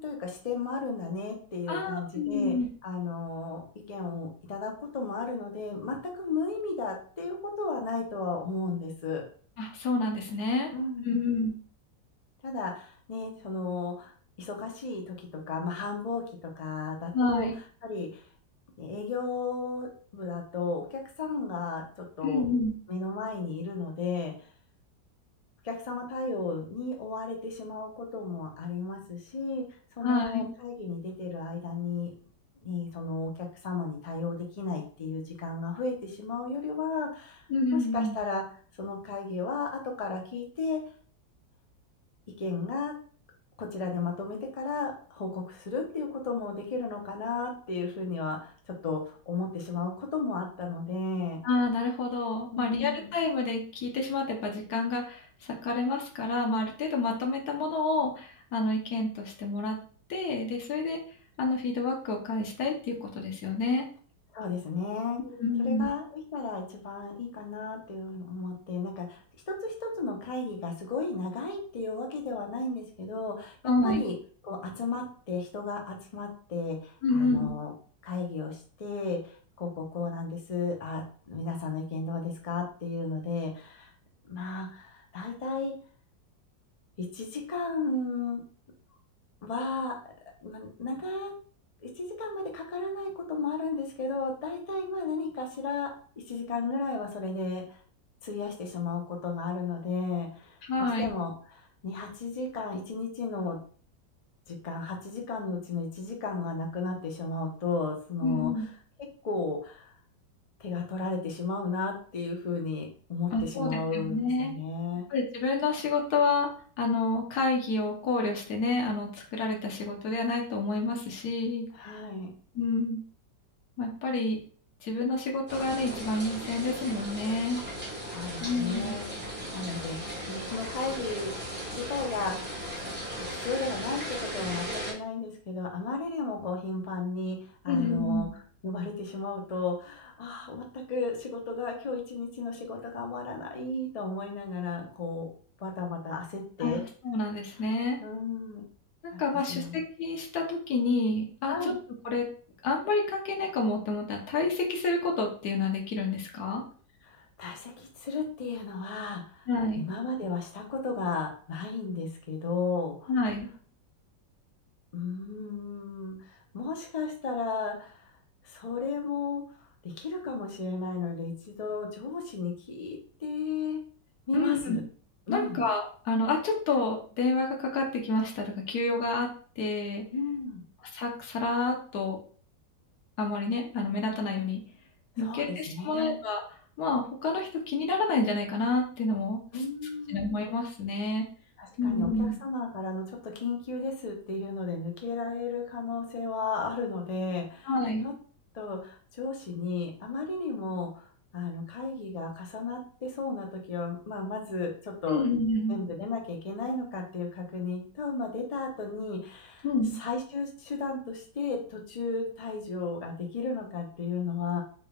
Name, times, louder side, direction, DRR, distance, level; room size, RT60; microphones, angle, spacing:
voice 1, 0.0-2.5 2.8-9.2 10.7-11.2 12.4-17.5 17.8-18.2 18.8-20.8 21.2-22.4 22.9-24.3 25.6-29.6 30.0-32.1 32.6-37.4 37.7-38.4 38.8-40.8 42.4-42.9 43.6-48.5 48.8-51.4 52.5-53.1 64.3-65.2 65.6-73.5 73.8-74.1 74.4-77.7 78.0-83.9 84.3-85.7 87.0-88.4 89.4-89.9 90.4-91.3 91.8-95.9 96.3-97.8 98.2-103.6 104.5-108.5 109.2-109.9 110.6-115.1 121.7-122.3 128.0-129.1 129.5-131.3 131.7-132.5 133.2-137.4 137.6-138.3 138.6-145.3 145.6-146.8 148.0-148.6 149.1-149.2 149.5-149.8 151.5-151.8 157.1-159.5 159.8-163.1 164.9-168.1 168.4-169.4 169.8-173.8 174.3-174.8 175.3-175.6 180.1-180.6 185.2-186.2 189.5-190.3 191.6-197.7 198.0-198.1 198.5-201.1 201.3-205.2 205.7-209.7 210.0-214.6, left 4 dB, 75° left, 1 dB, 0.3 m, -34 dB
voice 2, 1.7-2.7 9.6-10.7 11.0-11.6 17.1-17.5 22.2-22.8 30.0-30.4 37.5-38.2 51.4-59.8 60.1-61.0 61.4-63.9 65.4-65.9 73.6-74.1 77.0-77.5 100.7-101.1 108.2-108.7 113.3-114.5 115.1-116.5 116.8-121.7 122.5-123.0 123.8-124.4 124.8-127.6 128.4-128.9 137.7-138.3 146.6-148.0 149.2-151.7 152.0-152.2 152.6-156.6 159.5-159.8 163.1-163.5 174.3-174.8 175.3-179.3 179.6-180.0 180.9-182.2 183.2-184.6 185.2-186.4 186.8-189.4 190.1-191.2 191.8-192.4 197.7-198.1 205.1-205.8 209.6-210.0, left 3 dB, 60° left, 1 dB, 1.4 m, -29 dB
sound 1, 125.5-134.9, equal, 5° right, 1.1 m, -37 dB
4.5 x 3.4 x 2.3 m, 0.43 s
omnidirectional pair, 2.0 m